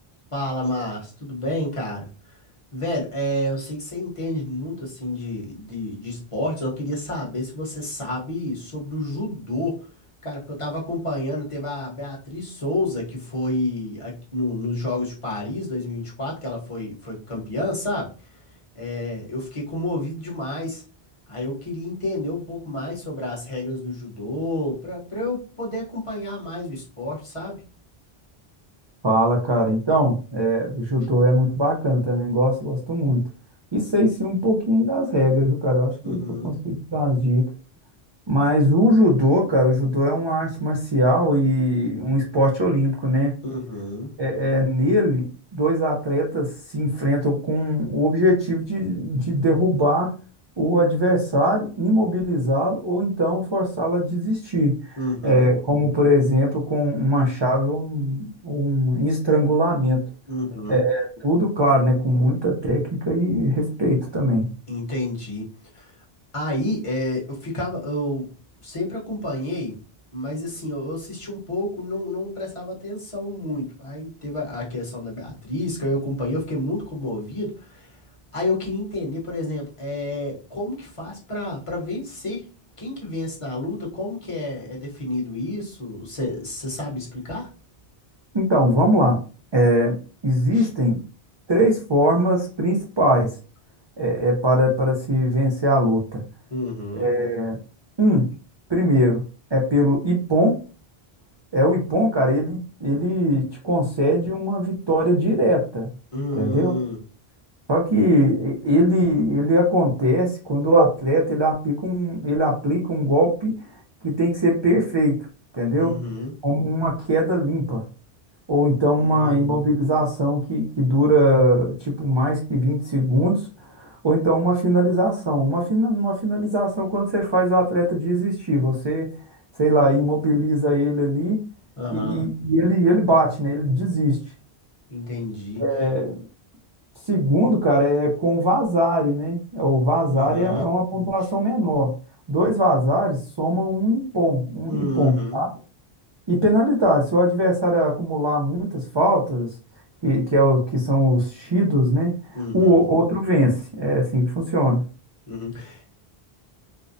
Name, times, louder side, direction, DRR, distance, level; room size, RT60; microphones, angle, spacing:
voice 1, 0.3-2.4 2.7-9.9 10.2-18.1 18.7-20.8 21.3-27.6 36.0-36.5 43.4-44.1 55.0-55.5 60.3-60.8 64.7-65.5 65.7-65.9 66.3-68.3 68.6-69.7 70.1-78.0 78.3-82.4 82.8-87.5 90.5-90.7 96.5-97.1 106.1-107.0 115.8-116.3 118.9-119.6 131.8-132.2 134.9-135.6 140.1-140.7 144.7-145.4 152.3-152.9 155.3-155.9, left 1 dB, 35° left, -3 dB, 0.8 m, -29 dB
voice 2, 29.0-33.2 33.7-37.5 38.3-43.3 44.2-45.3 45.5-50.1 50.6-60.1 60.7-64.5 88.3-89.2 89.5-90.0 90.2-91.0 91.5-93.3 94.0-96.2 96.9-97.6 98.0-98.2 98.7-99.2 99.5-100.6 101.5-105.9 106.3-106.7 107.7-113.5 114.0-115.2 115.5-116.0 116.4-117.8 118.5-123.5 123.7-129.1 129.6-131.4 131.9-134.2 135.6-136.2 137.1-141.9 142.3-145.5 146.3-149.5 150.0-154.8, equal, 45° right, -1 dB, 0.3 m, -21 dB
2.5 x 2.0 x 2.5 m, 0.35 s
omnidirectional pair, 1.0 m